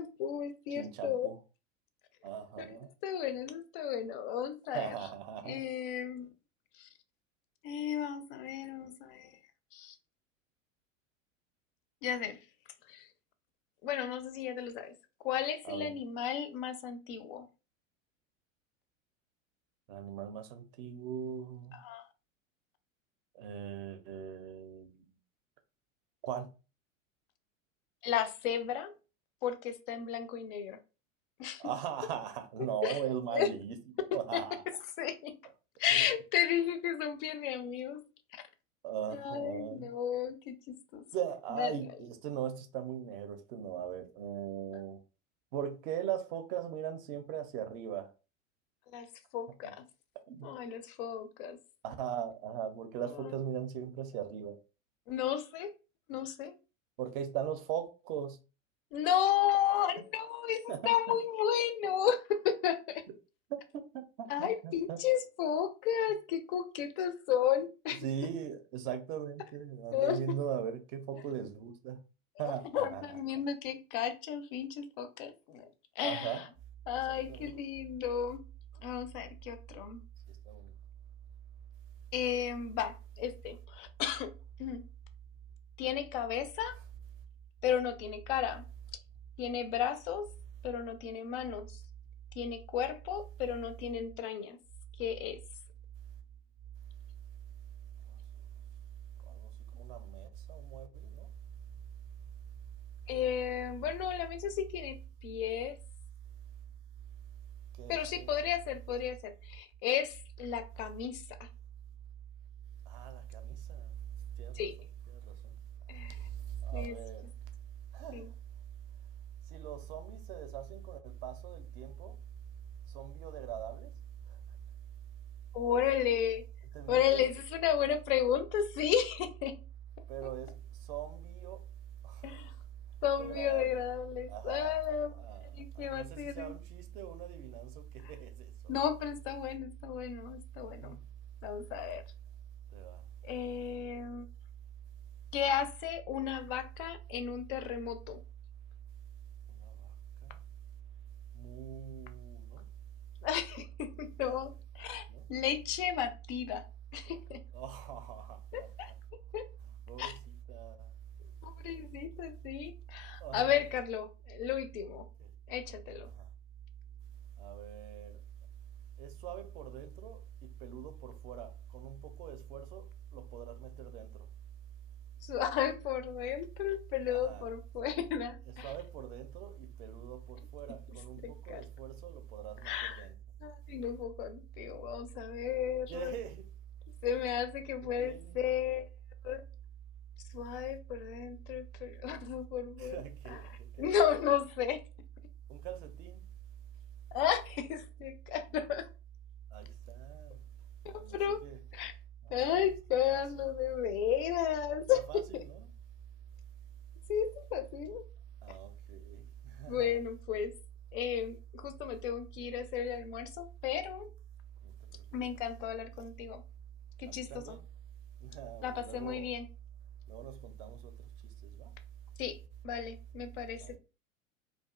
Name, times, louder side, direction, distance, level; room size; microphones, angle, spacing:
voice 1, 0.0-1.3 2.6-2.8 3.0-4.9 5.4-6.3 6.8-6.9 7.6-9.3 9.7-9.9 12.0-12.4 12.9-13.1 13.8-14.9 15.2-17.5 21.8-22.0 28.0-28.9 29.4-30.8 31.4-31.6 32.8-33.0 33.3-33.5 34.3-34.4 35.0-35.4 35.8-38.0 38.3-38.4 39.1-41.1 41.5-41.7 44.7-44.8 48.9-49.1 49.3-49.8 50.4-51.6 53.2-53.3 55.1-55.7 56.1-56.5 58.9-63.0 64.3-68.1 69.9-70.2 72.7-75.7 76.0-76.4 76.9-78.4 78.8-80.0 82.1-84.3 84.6-84.8 85.8-86.8 87.6-88.6 89.4-90.3 90.6-91.8 92.4-94.6 95.0-95.4 103.1-105.0 105.2-105.8 107.9-111.5 114.6-114.7 115.9-116.2 116.7-117.0 118.1-118.3 125.5-126.4 126.9-129.6 132.2-132.5 133.0-135.1 135.6-136.5 138.7-141.0 141.4-142.0 143.2-144.3 145.3-148.2 153.2-156.6 156.9-157.4 158.5-158.9 159.3-159.4 160.0-160.1 161.4-165.0 165.5-166.1 175.2-178.7 181.2-181.6 182.6-183.1 183.4-186.2 187.0-188.9 189.2-189.4 190.3-194.8 197.1-198.9 200.8-201.4 201.7-201.9 202.3-205.4 207.1-208.0 209.7-210.5 210.9-214.1 215.1-216.4 217.0-217.6 218.6-219.5 222.2-222.4 222.6-223.8, left 9 dB, 45° left, 0.4 m, -33 dB
voice 2, 0.7-1.4 2.2-2.9 4.7-5.6 15.6-16.0 19.9-21.8 23.3-25.0 26.2-26.5 31.6-33.8 34.1-34.6 35.9-36.0 38.8-39.9 41.1-45.0 45.5-48.1 49.6-49.7 50.3-50.5 51.8-54.6 57.0-58.4 60.7-60.8 63.5-65.0 68.0-72.0 72.4-73.2 76.0-76.5 77.3-77.5 80.5-80.7 99.2-101.3 107.8-108.3 112.9-113.9 114.4-114.7 115.1-115.5 116.1-117.3 117.9-118.3 119.5-122.2 122.9-123.9 124.3-124.4 126.7-127.2 130.1-131.6 132.0-132.3 133.2-133.8 134.3-134.8 135.2-138.5 140.6-141.0 142.7-143.0 149.5-149.9 150.2-150.3 151.3-152.7 154.2-154.4 155.1-155.2 157.5-158.4 159.9-160.2 160.5-160.9 163.2-163.4 165.2-165.3 166.2-166.3 167.4-168.2 169.0-172.9 173.1-174.3 177.1-177.4 178.6-183.1 185.9-186.4 188.0-188.4 192.8-193.8 195.5-196.2 199.5-200.4 201.0-201.2 201.4-201.6 202.2-202.6 203.1-203.2 205.1-205.5 208.4-209.9 214.6-214.7 217.0-217.7 218.2-219.3 220.1-221.1 221.4-221.7 223.6-223.8, right 9 dB, 45° right, 0.5 m, -40 dB
2.4 x 2.3 x 2.3 m
figure-of-eight pair, 90°, 40 cm